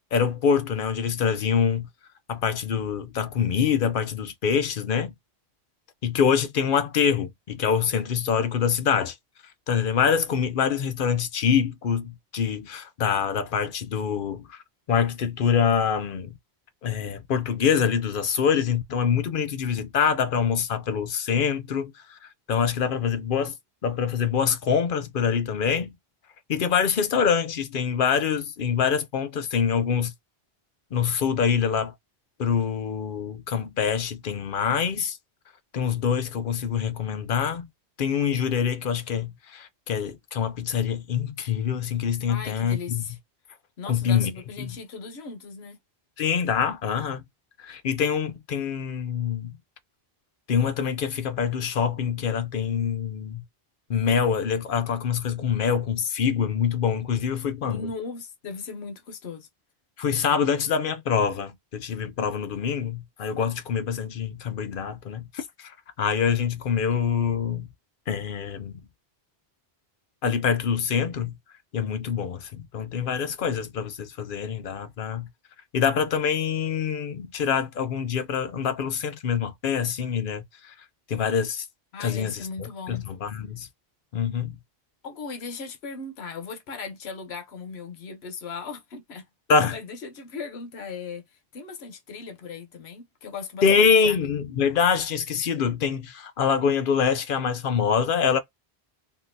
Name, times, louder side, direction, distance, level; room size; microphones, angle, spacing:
voice 1, 0.1-1.9 2.3-5.1 6.0-9.1 9.7-14.6 14.9-16.3 16.8-22.2 22.5-23.5 23.8-25.9 26.5-30.1 30.9-31.9 32.4-35.2 35.7-37.7 38.0-43.0 43.9-44.3 44.6-44.8 46.2-47.2 47.6-49.6 50.5-53.4 53.9-57.9 60.0-67.7 68.1-68.8 70.2-71.3 71.7-75.3 75.7-80.4 81.1-81.7 82.0-83.7 84.1-84.6 89.5-89.8 93.6-98.4, left 7 dB, 60° left, 0.8 m, -25 dB
voice 2, 42.3-43.2 43.8-45.8 57.6-59.5 81.9-83.0 85.0-89.3 89.7-91.3 91.5-94.3, left 5 dB, 90° left, 1.0 m, -37 dB
3.7 x 2.4 x 2.6 m
omnidirectional pair, 1.0 m